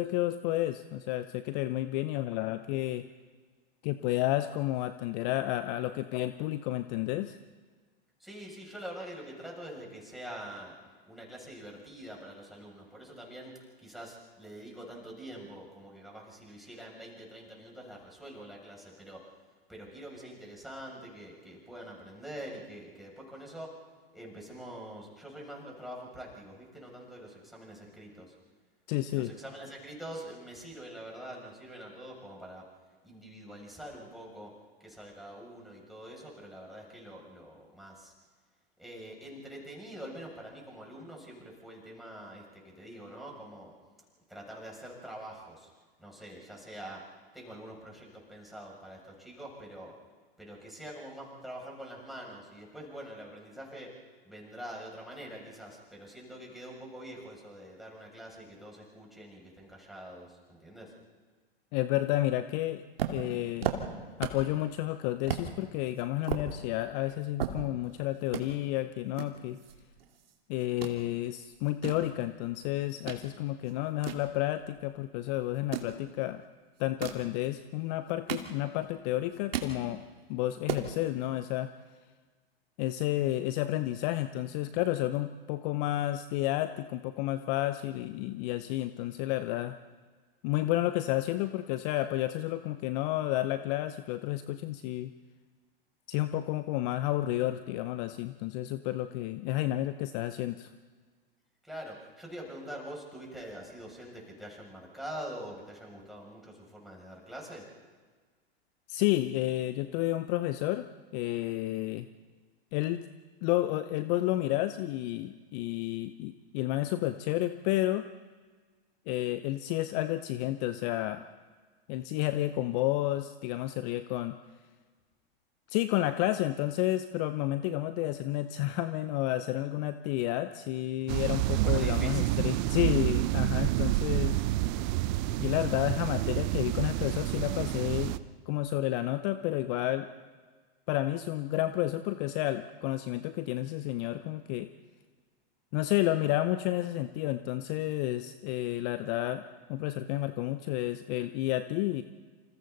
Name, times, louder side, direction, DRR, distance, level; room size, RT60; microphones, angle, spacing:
voice 1, 0.0-3.0 3.8-7.4 28.9-29.3 61.7-62.8 63.1-63.7 64.2-69.6 70.5-76.4 76.8-80.0 80.3-81.7 82.8-89.7 90.4-95.1 96.1-100.7 108.9-110.8 111.1-112.1 112.7-113.0 113.4-118.1 119.1-121.2 121.9-124.4 125.7-134.4 135.4-138.1 138.5-140.1 140.9-144.7 145.7-149.4 149.7-152.0, left 15 dB, 45° left, 11 dB, 0.8 m, -31 dB
voice 2, 8.2-10.8 11.1-19.2 19.7-23.8 24.1-28.3 29.1-32.6 33.0-34.5 34.8-38.1 38.8-43.7 44.3-45.7 46.0-47.0 47.3-49.9 50.4-54.0 54.3-60.9 101.6-107.6 131.6-132.4, equal, ahead, -3 dB, 7.0 m, -45 dB
sound 1, 63.0-64.5 64.9-65.0 65.3-65.5 66.0-68.0 68.3-68.4 69.2-70.3 70.6-71.0 71.5-73.2 73.6-74.9 75.5-75.9 76.8-77.3 77.9-78.9 79.2-79.8 80.2-80.3 80.5-80.9, right 8 dB, 75° right, 2.6 m, -35 dB
sound 2, 131.1-138.2, right 16 dB, 45° right, 0.9 m, -29 dB
28.5 x 27.0 x 4.1 m, 1.5 s
hypercardioid pair, 105°, 30 cm